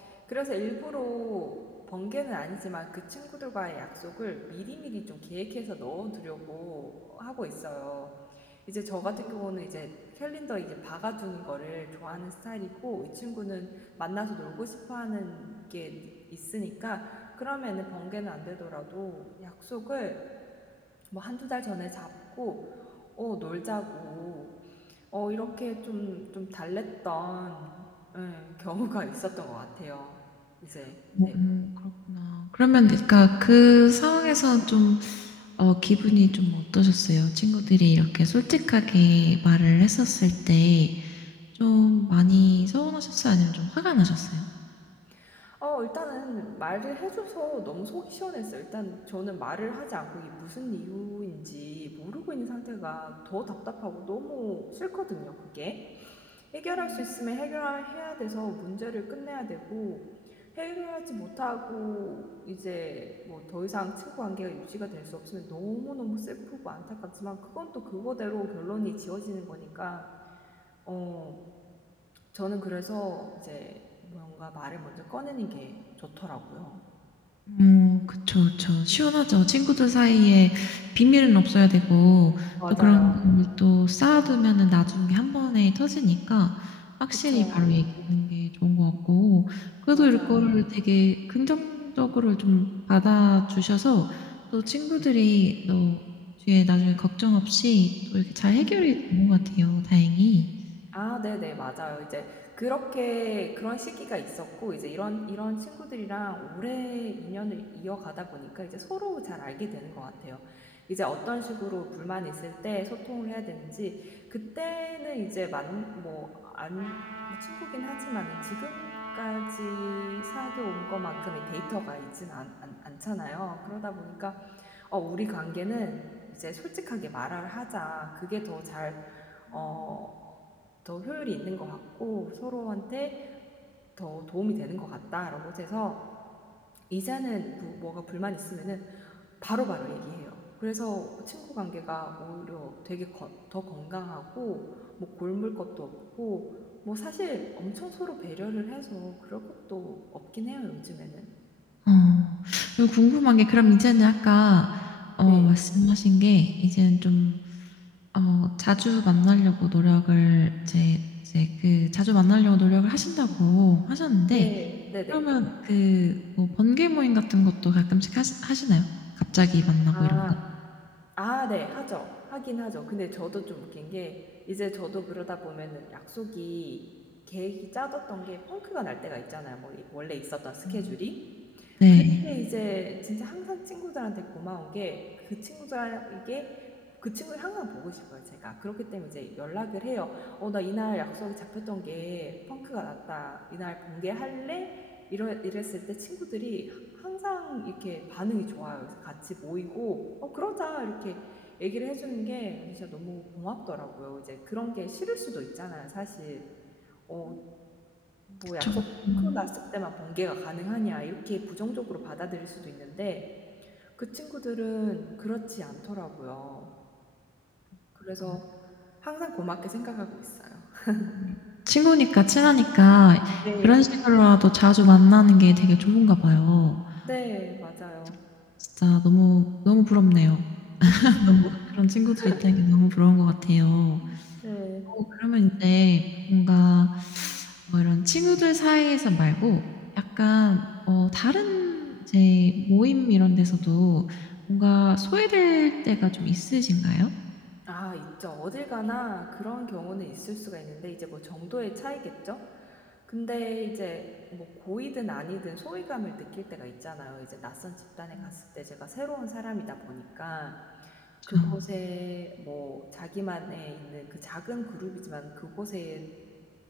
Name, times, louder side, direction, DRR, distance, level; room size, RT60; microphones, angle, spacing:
voice 1, 0.0-1.6 1.9-8.1 8.4-9.9 10.2-20.1 21.1-22.1 22.4-24.5 24.8-27.9 28.1-30.2 30.6-31.0 31.2-31.3 45.1-60.0 60.3-70.0 70.9-71.4 72.3-73.7 74.0-76.8 82.6-83.2 87.3-87.7 89.9-90.4 98.6-98.9 100.9-116.9 117.5-126.0 126.4-130.4 130.8-133.3 134.0-136.0 136.9-140.3 140.6-145.9 146.2-146.4 146.8-149.4 149.7-151.3 155.3-155.6 164.3-165.3 169.9-170.3 171.2-174.1 174.5-176.8 177.3-181.2 181.6-185.0 185.2-186.4 187.0-194.7 195.1-206.4 207.1-207.4 208.3-208.8 209.2-213.2 213.6-216.7 218.0-218.4 219.0-221.1 223.4-223.8 227.0-228.2 230.8-231.1 232.2-232.4 234.0-234.8 247.7-254.0 254.3-260.5 260.8-266.0, equal, 10° left, 4 dB, 1.0 m, -36 dB
voice 2, 31.1-41.3 41.6-44.5 77.5-96.0 96.5-100.5 151.9-157.4 158.1-161.0 161.3-164.5 165.1-168.9 169.2-170.3 180.7-180.9 181.8-182.2 208.6-209.4 218.3-218.4 221.7-227.0 228.8-230.4 230.8-231.5 231.7-234.2 234.9-236.0 236.3-239.6 240.0-247.1 258.2-258.3 261.3-261.6, left 5 dB, 55° left, 11 dB, 0.3 m, -20 dB
Trumpet, 116.8-121.8, right 2 dB, 80° right, 2.2 m, -39 dB
15.5 x 8.8 x 9.2 m, 2.2 s
head